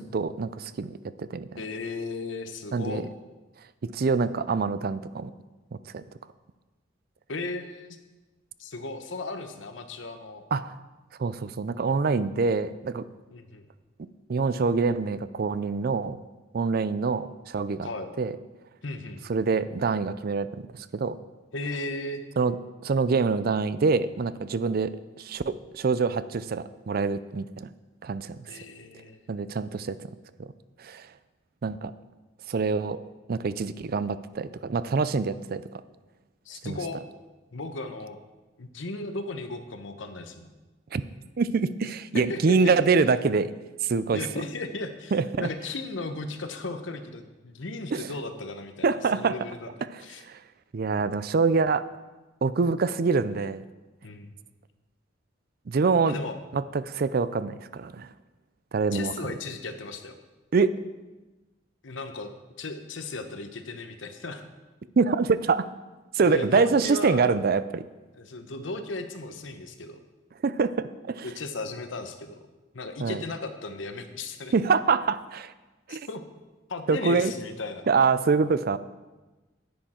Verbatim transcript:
ずっとなんか好きにやっててみたいな。えー、すなんで、ご一応なんか天の段とかも持ってたりとか。い。えー、すごい。そんなあるんですね、アマチュアの。あ、そうそうそう。なんかオンラインで、なんかうんうん。日本将棋連盟が公認のオンラインの将棋があって、はい。うんうん。それで段位が決められるんですけど、そえの、そのゲームの段位で、まあ、なんか自分で症症状を発注したらもらえるみたいな感じなんでー、すよ。なんでちゃんとしたやつなんですけど、なんかそれをなんか一時期頑張ってたりとか、まあ楽しんでやってたりとかしてすました。ごい。僕、あの、銀がどこに動くかもわかんないですもん。いや、銀が出るだけですごいいやいっすわ。やいや、なんか金の動き方はわかるけど、銀ってどうだったかなみたいな、そのレベルなんで。いやー、でも将棋は奥深すぎるんで、うん。自分あ、でもも、全く正解わかんないですからね。誰チェもわかんない。スは一時期やってましたよ。え、なんか、チェ、チェスやったらいけてねみたいな。なんでたそう、だから第三動機視点があるんだ、は、やっぱり。そうど動機はいつも薄いんですけど、でチェス始めたんですけど、なんかいけてなはい。かったんでやめましたね。勝てねえし、みたいな。ああー、そういうことか。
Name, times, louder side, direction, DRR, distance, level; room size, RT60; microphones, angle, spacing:
voice 1, 0.0-1.5 2.7-3.0 3.8-5.3 5.7-6.0 10.5-10.8 11.2-13.1 14.3-16.2 16.5-17.9 18.2-18.4 19.3-20.7 20.9-21.2 22.4-22.6 22.8-24.9 25.2-27.7 28.0-28.4 29.3-30.0 30.4-30.5 30.8-31.1 31.6-31.9 32.5-33.0 33.3-35.8 36.6-36.8 40.9-41.0 41.4-43.5 43.8-44.2 45.1-45.5 47.9-48.1 48.8-49.3 49.9-50.4 50.7-51.8 52.4-53.6 55.7-56.2 56.5-58.1 58.7-59.1 60.5-60.7 65.0-65.7 66.1-67.8 70.4-71.3 73.0-73.2 74.5-75.5 75.9-76.0 76.9-77.3 77.9-78.8, right 4 dB, 55° right, 15 dB, 0.4 m, -25 dB
voice 2, 1.6-3.0 7.3-8.0 8.6-10.4 13.3-13.7 17.8-18.1 18.8-19.2 21.5-22.2 28.5-29.2 36.4-37.0 37.5-38.2 38.6-40.5 42.1-42.8 44.1-45.1 45.4-49.7 50.0-50.2 54.0-54.3 56.0-56.3 58.9-60.2 61.8-62.3 62.6-64.4 66.2-67.3 68.1-70.0 71.2-72.4 72.7-74.5 75.9-76.2 76.7-77.9, left 2 dB, 85° left, 8 dB, 1.0 m, -36 dB
10.5 x 10.0 x 4.4 m, 1.2 s
head